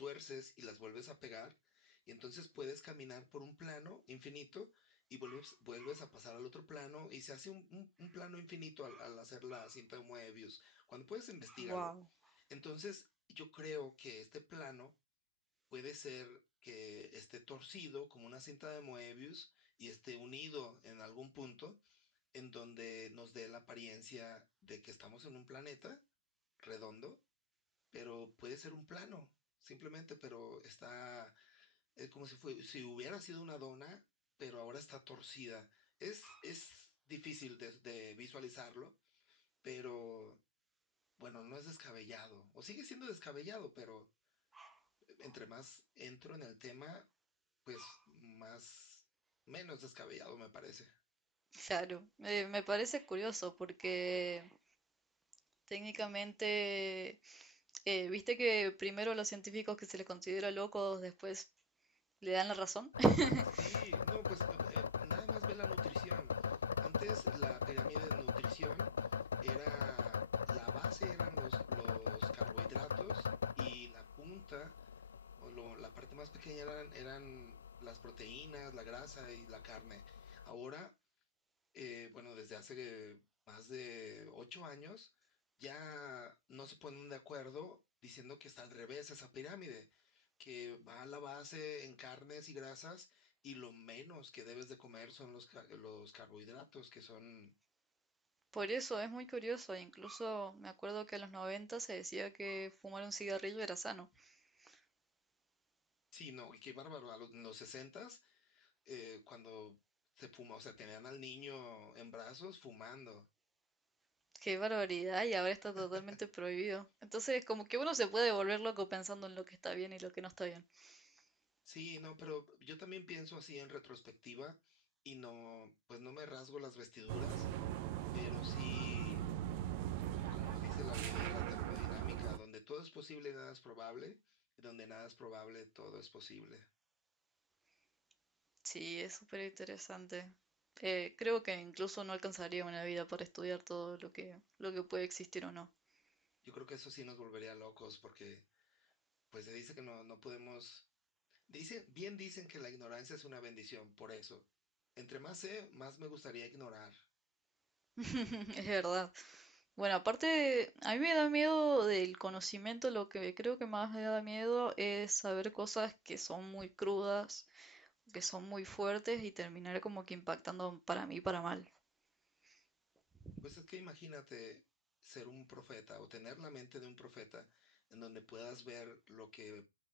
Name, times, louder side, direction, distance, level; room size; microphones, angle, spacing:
voice 1, 0.0-11.9 12.3-13.0 13.3-14.9 15.7-22.1 22.3-26.0 26.6-27.2 27.9-29.3 29.6-34.0 34.4-38.9 39.3-40.4 41.2-44.1 45.1-47.0 47.7-49.0 49.5-51.0 63.6-70.2 70.5-73.3 73.5-74.9 75.4-80.9 81.7-85.1 85.6-97.5 106.1-109.8 110.2-113.2 115.8-115.9 121.6-127.5 128.1-129.3 130.3-136.7 146.4-148.4 148.8-148.9 149.3-150.8 151.5-154.4 155.0-157.0 173.4-174.6 175.0-179.6, left 6 dB, 25° left, 3.4 m, -51 dB
voice 2, 11.7-12.0 44.5-44.7 47.8-47.9 51.5-54.5 55.7-57.5 57.9-61.4 62.2-63.8 98.5-104.3 104.6-104.8 114.4-121.1 138.6-140.3 140.8-145.7 158.0-159.5 159.8-167.9 168.1-171.7 173.3-173.4, right 3 dB, 10° right, 1.3 m, -39 dB
sound 1, 62.9-80.5, left 7 dB, 70° left, 0.5 m, -40 dB
sound 2, 127.1-132.4, right 12 dB, 40° right, 1.1 m, -40 dB
8.6 x 5.7 x 5.0 m
figure-of-eight pair, 110°, 0 cm